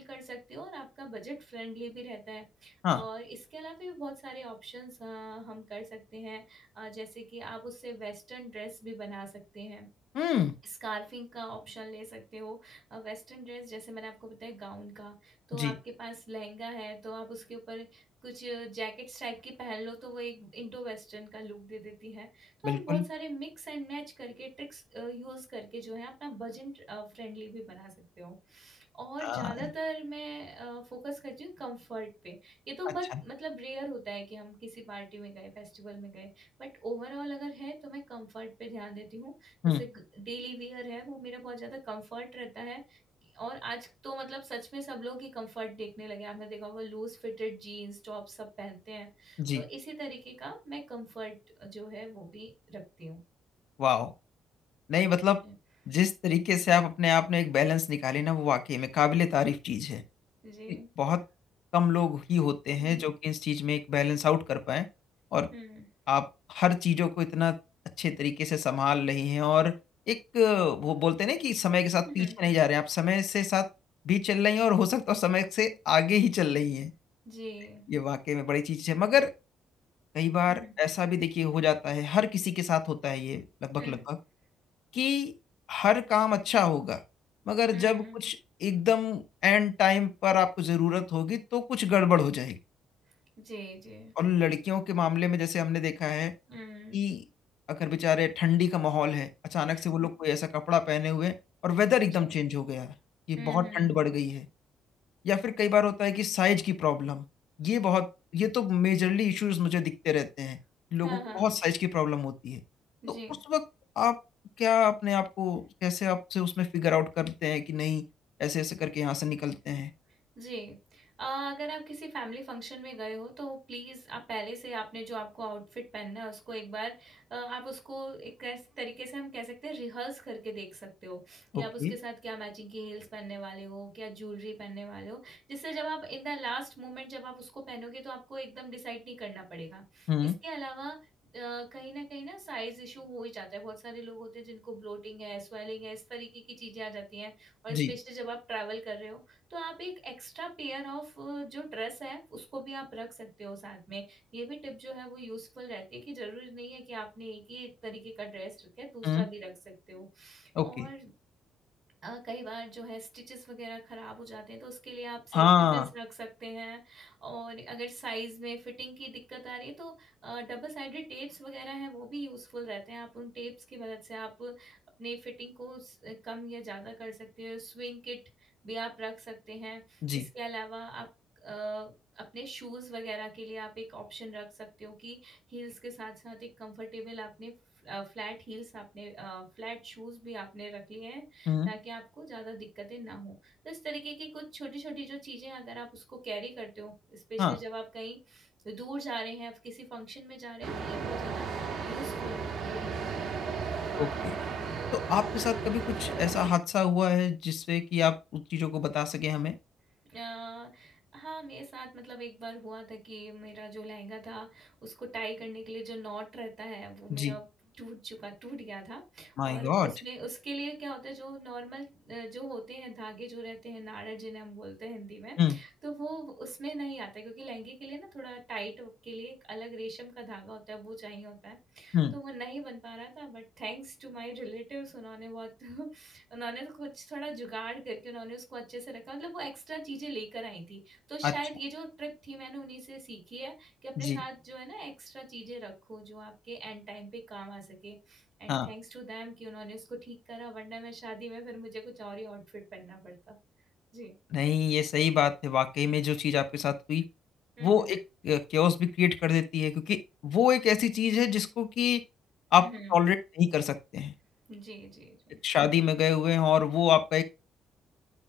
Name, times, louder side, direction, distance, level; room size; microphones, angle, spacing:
voice 1, 0.0-9.3 9.5-9.9 10.6-43.0 43.3-53.2 55.4-55.5 60.4-60.9 62.7-63.1 65.5-65.9 72.0-72.4 77.2-77.8 80.5-80.7 83.8-84.0 87.7-88.2 93.4-94.1 96.5-97.0 99.7-100.1 102.0-102.4 103.3-104.0 111.0-111.6 113.0-113.4 120.3-141.0 141.3-161.1 162.0-181.1 181.4-187.5 187.8-203.3 203.8-204.0 210.1-253.4 253.9-254.1 257.6-257.9 262.6-262.9 264.5-265.4, right 2 dB, 40° right, 4.7 m, -42 dB
voice 2, 10.1-10.6 15.5-15.8 22.6-23.0 29.2-29.7 39.6-39.8 49.4-49.6 53.8-54.1 54.9-55.4 55.9-60.0 60.7-61.2 61.7-64.9 65.3-65.5 66.1-67.6 68.0-69.7 70.1-73.7 74.0-76.9 77.9-79.3 80.1-84.2 84.9-85.3 85.7-87.0 87.5-88.3 88.6-92.6 94.2-96.3 96.9-97.2 97.7-101.3 101.6-102.9 103.3-104.5 105.2-107.2 107.6-108.1 108.3-110.6 110.9-112.6 113.5-113.6 114.0-114.2 114.6-118.0 118.4-119.9 131.5-131.9 140.1-140.3 147.7-147.9 159.0-159.2 160.5-160.9 165.3-165.9 180.0-180.3 191.5-191.7 197.4-197.6 204.0-204.4 204.9-209.6 217.1-217.4 219.4-219.9 225.4-225.6 231.9-232.1 241.2-241.3 244.0-244.2 248.5-248.7 254.3-257.0 257.6-258.0 258.2-262.0 262.5-264.1 265.4-267.2, left 9 dB, 75° left, 0.9 m, -27 dB
sound 1, 200.6-206.5, right 5 dB, 60° right, 2.1 m, -35 dB
11.0 x 5.8 x 2.3 m
cardioid pair, 90°, 0 cm